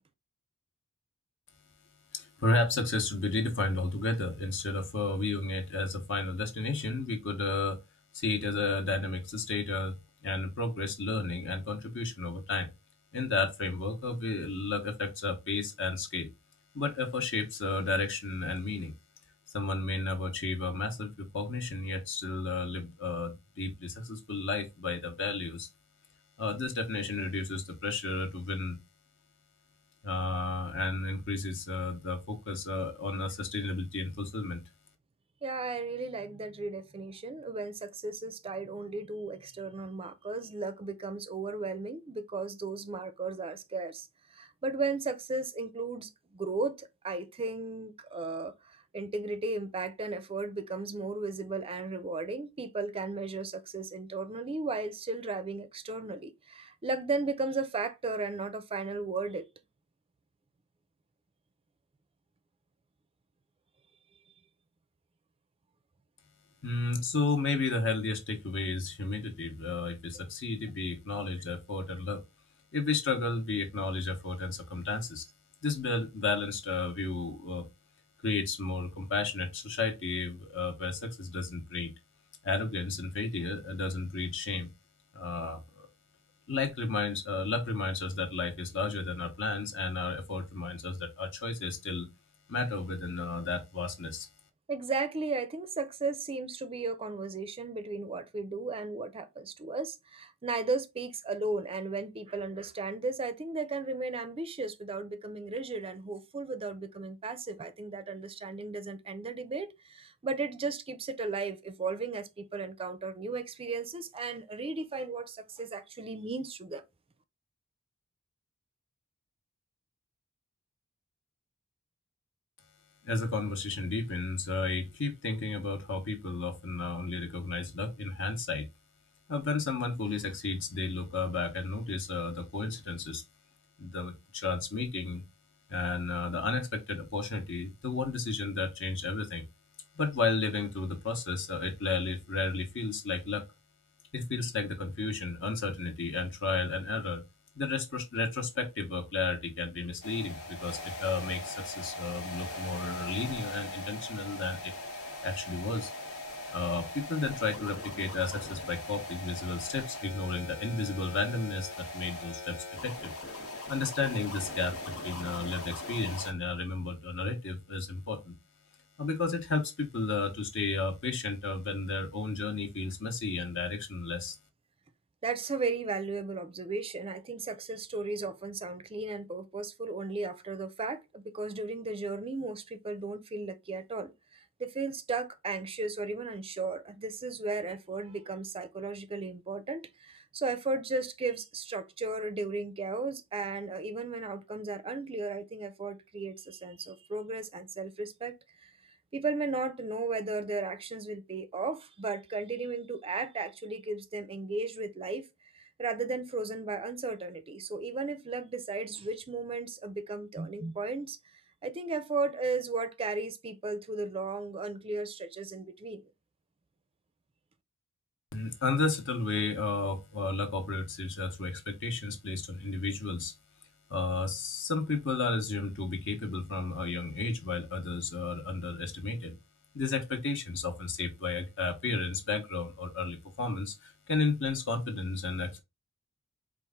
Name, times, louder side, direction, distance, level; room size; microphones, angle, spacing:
voice 1, 2.1-7.8 8.1-12.7 13.1-16.3 16.7-18.9 19.5-25.7 26.4-28.8 30.0-34.6 66.6-72.2 72.7-75.3 75.6-77.6 78.2-81.9 82.4-84.7 85.1-85.9 86.5-92.1 92.5-94.3 123.0-128.7 129.3-133.2 133.8-135.2 135.7-139.4 139.9-143.4 144.1-147.2 147.6-154.7 155.2-155.9 156.5-162.6 162.8-163.1 163.7-168.3 169.0-174.4 218.3-223.3 223.9-229.4 229.7-235.6, left 3 dB, 60° left, 1.0 m, -33 dB
voice 2, 35.4-59.5 94.7-116.8 175.2-205.3 205.5-216.0, right 3 dB, 25° right, 0.4 m, -35 dB
sound 1, 150.0-166.3, left 2 dB, 80° left, 1.2 m, -40 dB
4.5 x 2.4 x 3.5 m
head